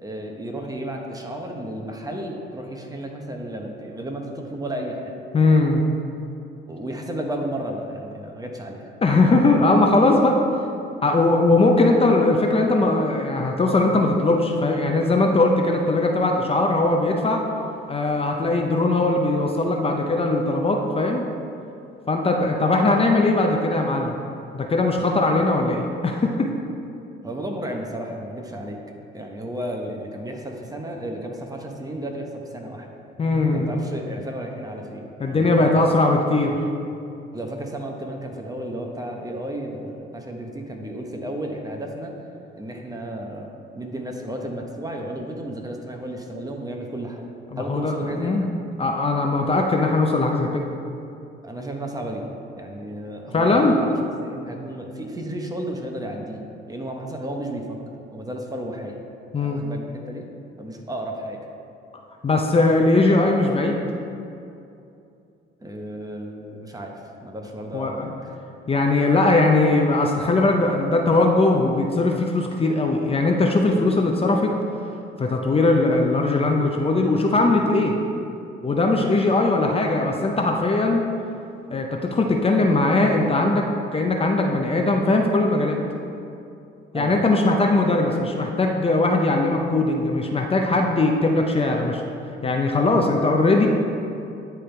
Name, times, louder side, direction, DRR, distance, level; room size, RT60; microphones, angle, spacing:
voice 1, 0.0-5.1 5.4-5.7 6.7-8.9 27.2-28.8 29.1-32.9 33.5-35.9 37.3-42.1 42.5-43.5 43.7-47.2 47.6-48.5 51.4-56.4 56.7-57.8 58.1-59.0 59.4-60.2 60.6-61.4 65.6-66.9 67.2-68.4 86.9-87.4, right 1 dB, 20° right, 2 dB, 0.9 m, -33 dB
voice 2, 5.3-5.8 9.0-10.4 11.0-17.4 17.9-21.2 22.1-24.1 24.5-26.5 33.2-33.7 35.2-36.6 47.5-48.5 48.8-50.7 53.3-53.8 59.3-59.6 62.2-63.8 67.7-68.1 68.7-74.5 75.2-78.0 78.6-81.0 81.7-83.7 83.9-85.8 86.9-92.0 92.4-93.7, left 2 dB, 30° left, 2 dB, 0.6 m, -20 dB
10.0 x 3.4 x 4.4 m, 2.6 s
cardioid pair, 90°, 20 cm